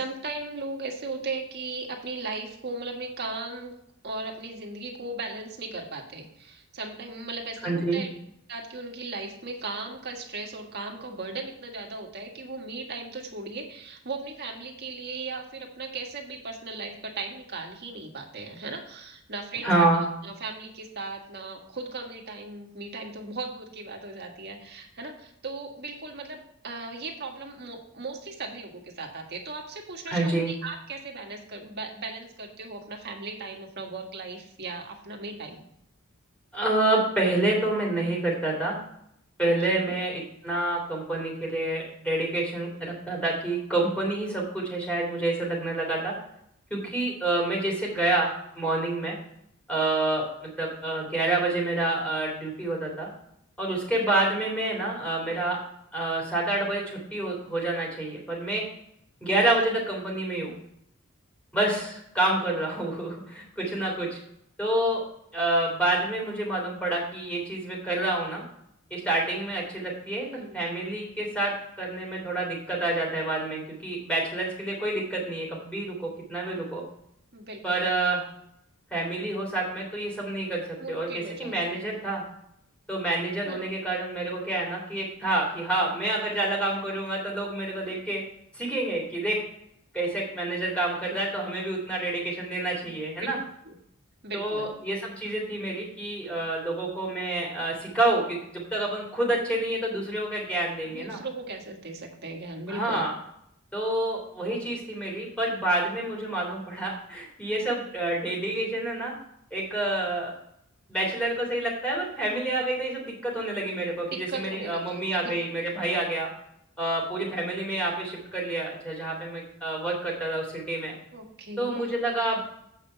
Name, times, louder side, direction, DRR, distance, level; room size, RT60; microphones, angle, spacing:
voice 1, 0.0-3.8 4.0-8.1 8.5-19.7 20.2-35.6 39.8-39.9 55.2-55.5 70.2-70.6 77.3-77.9 80.8-81.8 83.4-83.7 92.8-93.3 93.6-93.8 94.2-94.8 100.8-103.1 114.0-115.3 121.1-121.8, right 3 dB, 50° right, 1 dB, 1.7 m, -37 dB
voice 2, 7.6-8.0 19.6-20.0 30.1-30.5 36.5-38.8 39.4-46.1 46.7-48.3 48.5-49.2 49.7-53.1 53.6-55.6 55.9-58.6 59.2-60.5 61.5-64.2 64.6-65.0 65.3-68.4 68.9-76.8 77.6-78.2 78.9-80.6 80.9-81.1 81.4-82.2 82.9-88.2 88.5-89.4 89.9-93.4 94.3-101.2 102.7-103.1 103.7-109.1 109.5-110.3 110.9-116.3 116.8-120.9 121.6-122.4, right 2 dB, 5° left, -2 dB, 3.1 m, -28 dB
8.2 x 5.7 x 5.7 m, 0.73 s
head